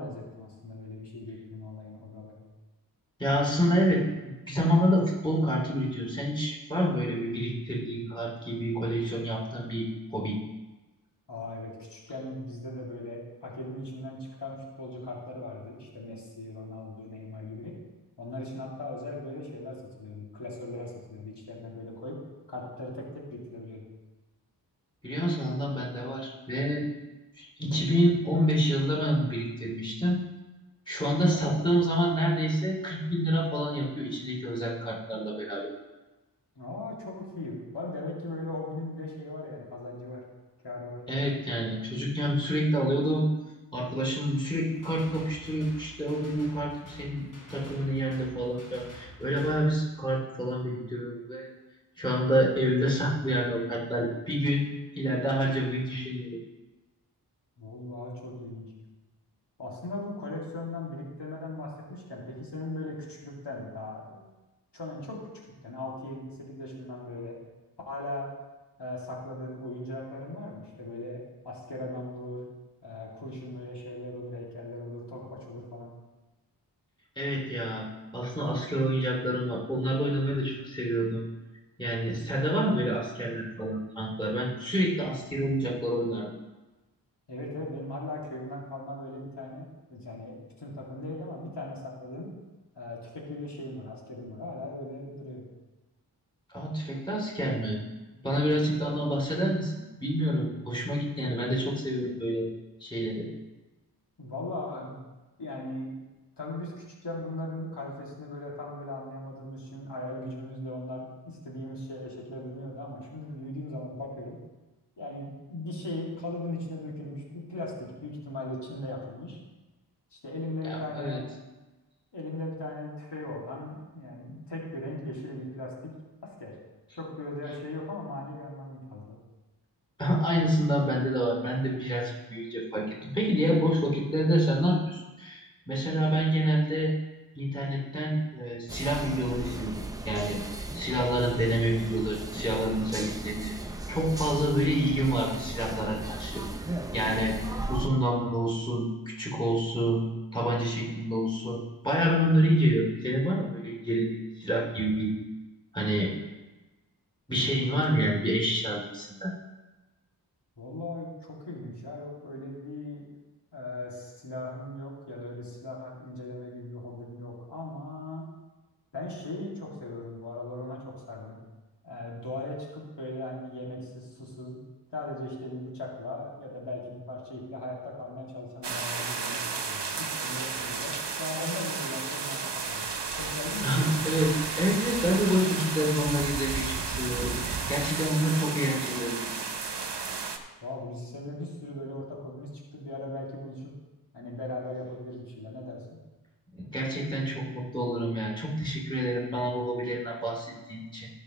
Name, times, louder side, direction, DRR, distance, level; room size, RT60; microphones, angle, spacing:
voice 1, 0.0-2.4 11.3-17.7 18.2-22.2 22.5-23.8 31.3-31.8 36.6-40.2 40.6-41.0 57.6-58.7 59.6-64.3 64.7-65.2 65.6-67.4 67.9-68.3 68.8-72.4 72.8-75.9 87.3-92.3 92.8-95.4 98.5-98.8 104.2-105.0 105.4-105.9 106.4-106.7 107.0-114.4 115.0-119.4 120.1-121.3 122.1-125.9 126.2-126.6 126.9-129.2 160.6-163.0 163.5-168.3 168.9-171.3 171.8-174.6 174.9-184.2 190.6-193.7 194.1-195.9, left 2 dB, 80° left, -4 dB, 2.4 m, -38 dB
voice 2, 3.2-10.4 25.0-26.9 27.4-30.2 30.9-35.7 41.1-43.3 43.7-51.5 52.0-56.4 77.2-77.9 78.1-81.2 81.8-86.3 96.5-97.8 98.1-102.5 102.8-103.3 120.6-121.2 130.0-136.9 137.3-139.8 140.0-143.5 143.9-146.4 146.9-147.4 147.7-150.1 150.3-155.1 155.7-156.1 157.3-159.3 183.6-189.3 196.5-201.1, equal, 10° left, -2 dB, 2.9 m, -28 dB
sound 1, 44.7-49.7, left 1 dB, 50° left, 3.1 m, -48 dB
sound 2, 138.7-147.9, right 2 dB, 10° right, 0.6 m, -36 dB
sound 3, 178.6-190.4, right 5 dB, 80° right, 1.0 m, -33 dB
17.0 x 6.6 x 3.1 m, 1.1 s
wide cardioid pair, 50°, 41 cm